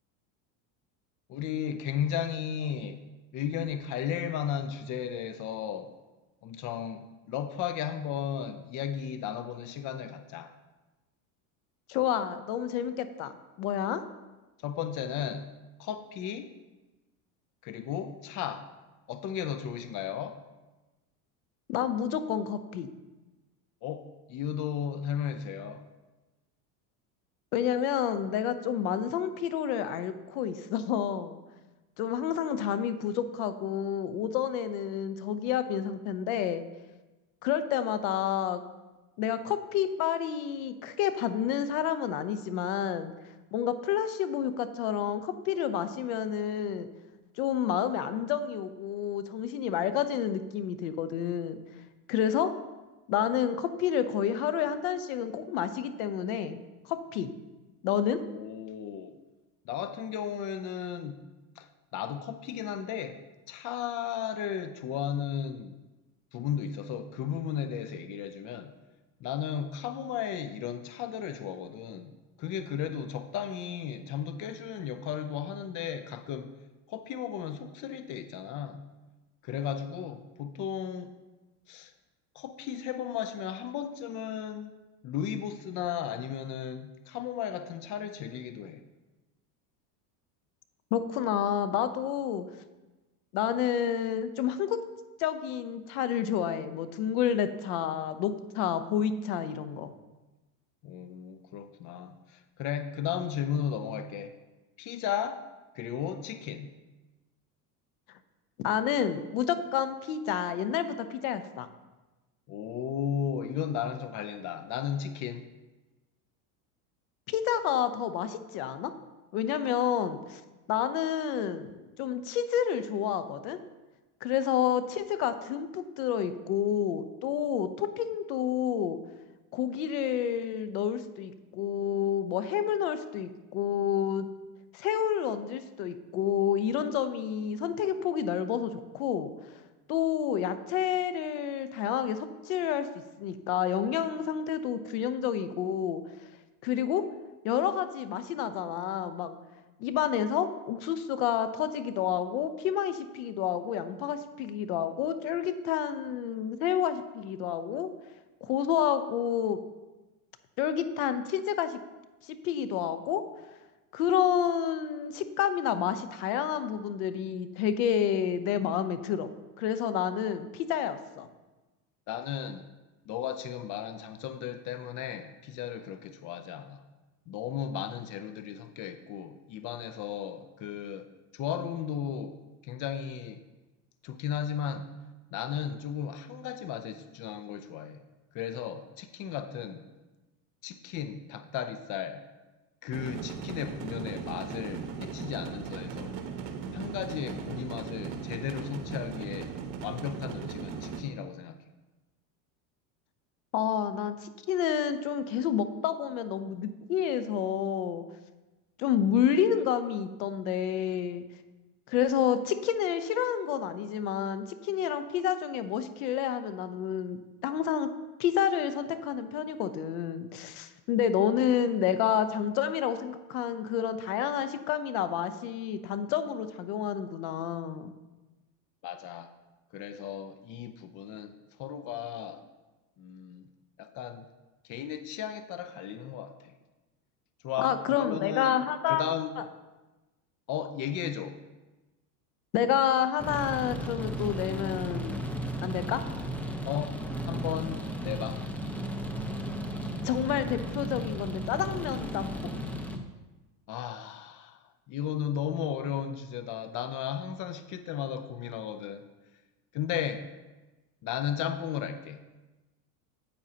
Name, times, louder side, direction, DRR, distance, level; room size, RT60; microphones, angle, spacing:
voice 1, 1.3-3.0 3.3-5.9 6.4-10.5 14.6-15.5 15.8-16.5 17.6-18.7 19.1-20.4 23.8-25.9 58.2-59.2 59.6-61.2 61.6-63.2 63.5-65.7 66.3-68.7 69.2-76.5 76.9-78.8 79.4-81.1 81.7-81.9 82.4-84.7 85.0-88.8 100.8-104.3 104.8-105.4 105.7-106.7 112.5-115.4 172.1-172.6 173.1-176.8 177.3-181.1 181.3-182.4 182.6-183.4 184.0-184.9 185.3-188.0 188.3-189.8 190.6-192.2 192.8-196.2 196.7-199.5 199.8-201.6 228.8-229.3 229.7-232.4 233.0-233.5 233.8-234.3 234.6-236.5 237.4-238.6 238.9-239.3 240.5-241.4 246.6-247.0 247.3-248.4 253.7-259.0 259.7-260.2 261.0-262.2, left 9 dB, 40° left, 9 dB, 0.6 m, -35 dB
voice 2, 11.9-14.0 21.7-22.9 27.5-31.4 32.0-36.6 37.4-38.6 39.2-43.1 43.5-46.9 47.4-51.6 52.1-52.5 53.1-57.3 57.8-58.2 90.9-92.4 93.3-94.8 95.2-99.9 108.6-111.7 117.3-118.9 119.3-120.4 120.7-121.7 122.0-123.6 124.2-129.0 129.5-134.3 134.7-139.3 139.9-142.9 143.2-146.0 146.6-147.1 147.4-149.4 149.8-157.9 158.4-159.6 160.6-161.8 162.4-163.2 163.9-169.3 169.6-171.3 203.5-208.0 208.8-211.2 211.9-217.9 218.2-227.9 237.6-239.1 239.4-239.5 242.5-245.2 245.6-246.1 250.0-252.9, left 9 dB, 70° left, 11 dB, 0.9 m, -29 dB
sound 1, 192.9-201.0, right 6 dB, 60° right, 1.2 m, -38 dB
sound 2, 243.2-253.0, equal, 5° left, 0.8 m, -35 dB
9.3 x 8.6 x 2.9 m, 1.1 s
supercardioid pair, 105°, 47 cm